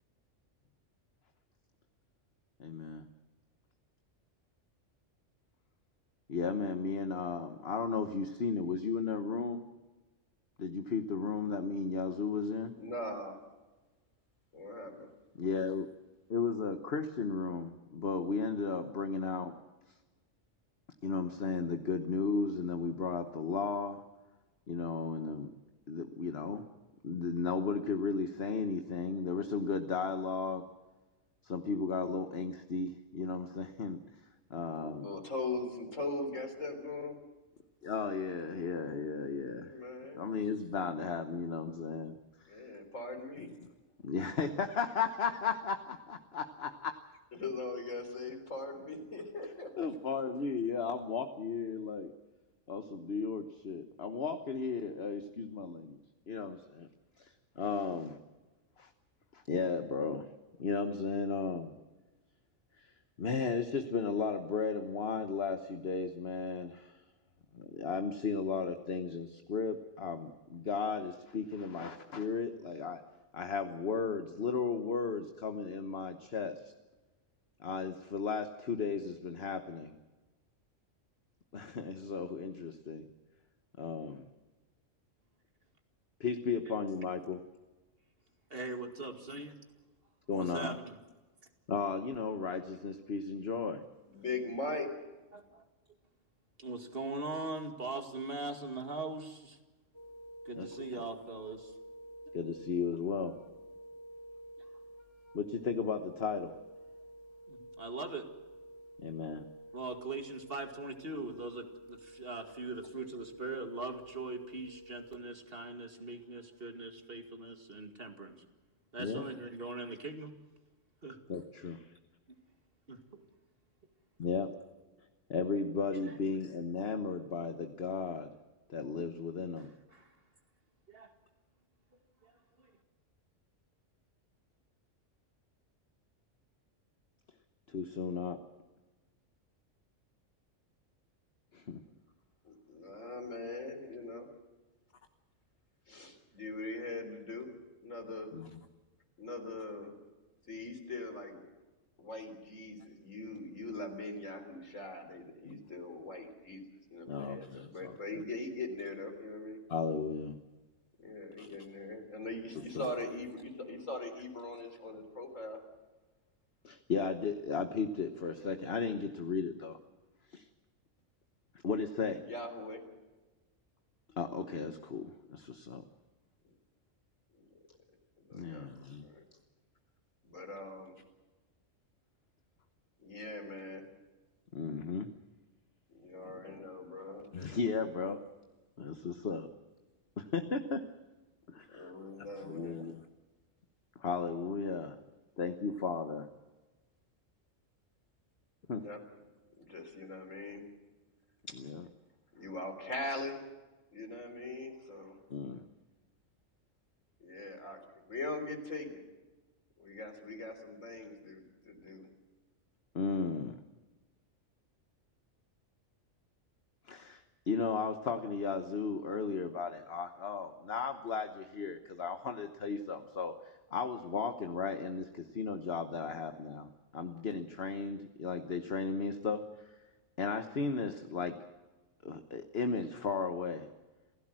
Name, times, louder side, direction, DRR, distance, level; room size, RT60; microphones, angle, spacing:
voice 1, 2.6-3.0 6.3-9.6 10.6-12.7 15.4-15.9 16.3-19.5 21.0-24.0 24.7-25.5 25.9-26.7 27.0-30.6 31.4-34.0 34.5-35.1 37.8-39.7 40.1-42.1 42.5-42.7 44.0-46.9 49.8-52.1 52.7-56.0 56.3-56.9 57.2-58.2 58.8-58.9 59.3-60.3 60.6-61.7 62.8-62.9 63.2-67.0 67.5-73.0 73.3-76.7 77.6-80.0 81.5-83.0 83.8-84.2 86.2-87.4 90.3-90.8 91.7-93.8 100.6-100.8 102.3-103.3 105.3-106.5 109.0-109.4 119.0-119.3 121.3-121.9 124.2-124.5 125.3-128.3 128.7-129.7 137.7-138.4 141.5-141.8 148.3-148.6 155.5-155.6 157.1-158.0 159.7-160.4 161.4-161.5 162.7-162.9 166.6-169.7 170.3-170.5 171.6-172.2 174.1-175.8 178.3-179.1 184.5-185.1 187.3-188.2 188.8-189.5 190.2-190.8 191.5-191.9 192.2-193.0 194.0-195.0 195.4-196.3 198.7-198.8 201.6-201.8 205.3-205.6 212.9-213.6 216.9-229.8 230.2-231.4 232.0-233.7, left 5 dB, 55° left, 7 dB, 1.4 m, -35 dB
voice 2, 12.7-13.4 14.5-15.1 34.7-37.2 39.5-40.4 42.5-43.5 47.3-49.9 94.1-94.9 142.4-144.3 145.9-147.6 147.8-148.4 149.2-150.0 150.5-151.5 152.0-156.6 156.9-159.6 161.0-165.6 172.2-172.8 176.4-176.5 177.3-177.5 178.2-178.8 179.0-179.3 180.2-181.0 183.0-183.9 185.9-187.9 191.7-192.9 198.7-199.0 199.6-200.6 202.3-203.4 203.9-205.2 207.2-209.1 209.8-212.1, left 2 dB, 80° left, 6 dB, 4.1 m, -41 dB
voice 3, 88.5-89.5 90.3-91.0 95.3-95.6 96.6-99.6 100.5-101.7 107.5-108.3 109.7-118.4 118.9-120.3 121.0-121.2 122.9-123.2 126.1-126.2 129.9-130.1 130.9-131.1 132.2-132.4, right 3 dB, 45° right, 5 dB, 2.4 m, -41 dB
sound 1, 99.9-115.2, right 1 dB, 20° right, 1.7 m, -51 dB
28.0 x 16.5 x 7.6 m, 1.2 s
omnidirectional pair, 1.3 m